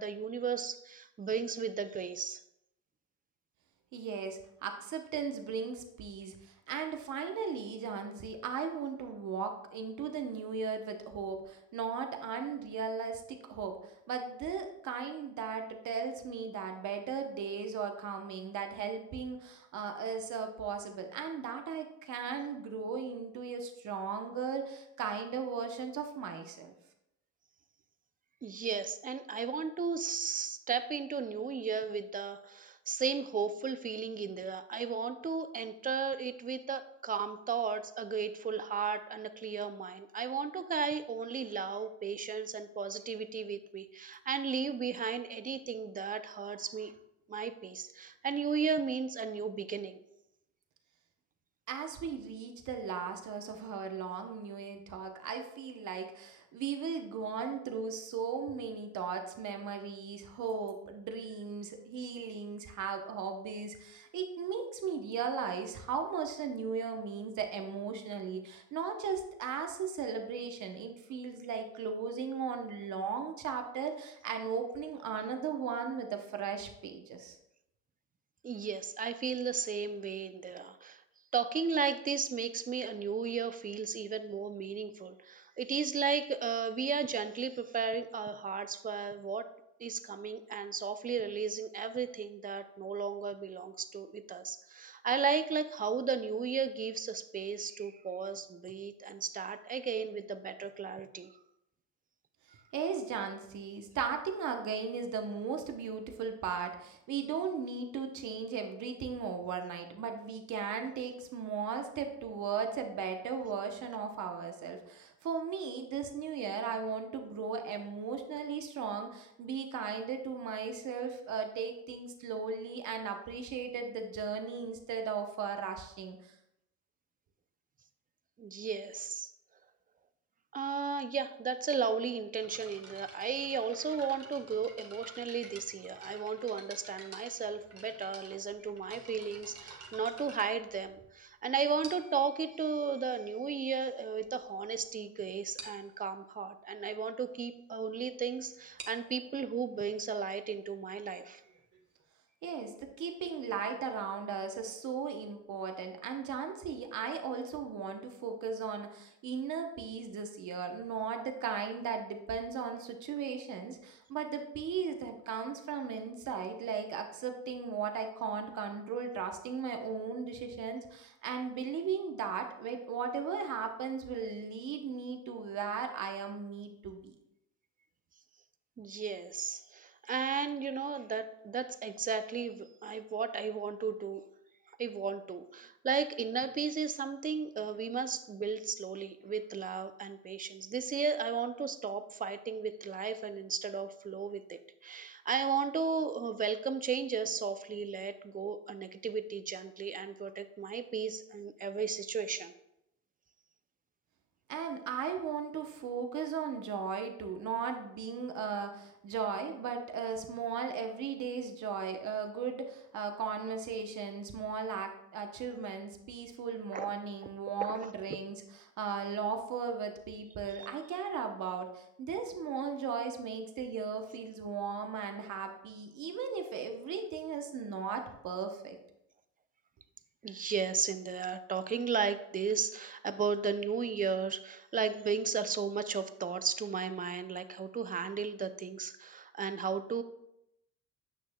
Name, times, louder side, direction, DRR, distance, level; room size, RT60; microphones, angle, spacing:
voice 1, 0.0-2.4 28.4-46.9 47.3-50.0 78.4-81.0 81.3-89.5 89.8-101.4 128.4-129.3 130.5-151.4 178.8-184.3 184.8-202.5 216.7-216.9 217.6-217.7 230.2-240.0, right 6 dB, 30° right, 12 dB, 0.5 m, -35 dB
voice 2, 3.9-26.7 51.7-77.4 102.7-126.3 152.4-177.1 204.5-218.4 218.8-228.8, right 6 dB, 75° right, 5 dB, 0.9 m, -37 dB
sound 1, 132.4-141.2 141.8-142.3 143.1-143.2 143.8-143.9 144.2-144.4 144.7-144.8 145.1-145.2 145.6-145.9 148.5-152.0, right 4 dB, 50° right, 1.4 m, -51 dB
9.0 x 6.3 x 2.3 m, 0.80 s
cardioid pair, 90°, 30 cm